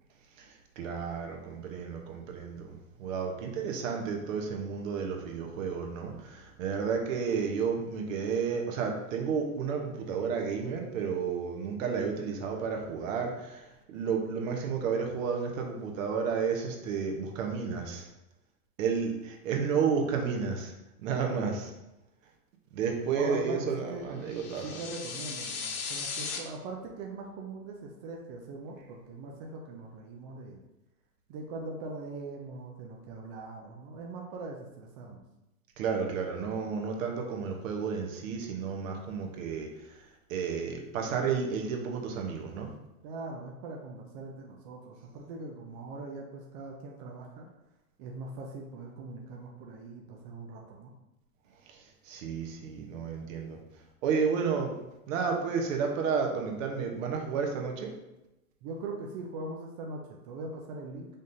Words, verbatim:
Claro, comprendo, comprendo. Wow, qué interesante todo ese mundo de los videojuegos, ¿no? De verdad que yo me quedé, o sea, tengo una computadora gamer, pero nunca la he utilizado para jugar. Lo, lo máximo que habré jugado en esta computadora es este Buscaminas. El, el nuevo Buscaminas, nada más. Después No, de eso, aparte nada más me digo sí la recomiendo. Es gracioso. Aparte que es más como un desestrés que hacemos, porque más es lo que nos reímos de, de cuando perdemos, de lo que hablamos, ¿no? Es más para desestresarnos. claro, claro, no, no tanto como el juego en sí, sino más como que eh, pasar el, el tiempo con tus amigos, ¿no? Claro, es para conversar entre nosotros. Aparte que como ahora ya pues cada quien trabaja, es más fácil poder comunicarnos por ahí y pasar un rato, ¿no? Sí, sí, no entiendo. Oye, bueno, nada, pues será para conectarme. ¿Van a jugar esta noche? Yo creo que sí, jugamos esta noche. Te voy a pasar el link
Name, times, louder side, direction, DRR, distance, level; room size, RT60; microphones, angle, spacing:
voice 1, 0.4-18.1 18.8-20.7 21.0-21.7 22.7-24.8 35.8-40.0 40.3-42.7 51.7-53.6 54.0-54.8 55.1-57.9, right 6 dB, 55° right, 2 dB, 1.1 m, -32 dB
voice 2, 23.1-24.0 24.6-30.6 31.3-35.2 43.0-47.5 48.0-50.9 58.6-61.1, right 3 dB, 30° right, 0 dB, 0.4 m, -41 dB
sound 1, 24.3-26.4, left 5 dB, 65° left, 0.9 m, -37 dB
5.2 x 3.7 x 2.7 m, 0.95 s
hypercardioid pair, 125°, 45 cm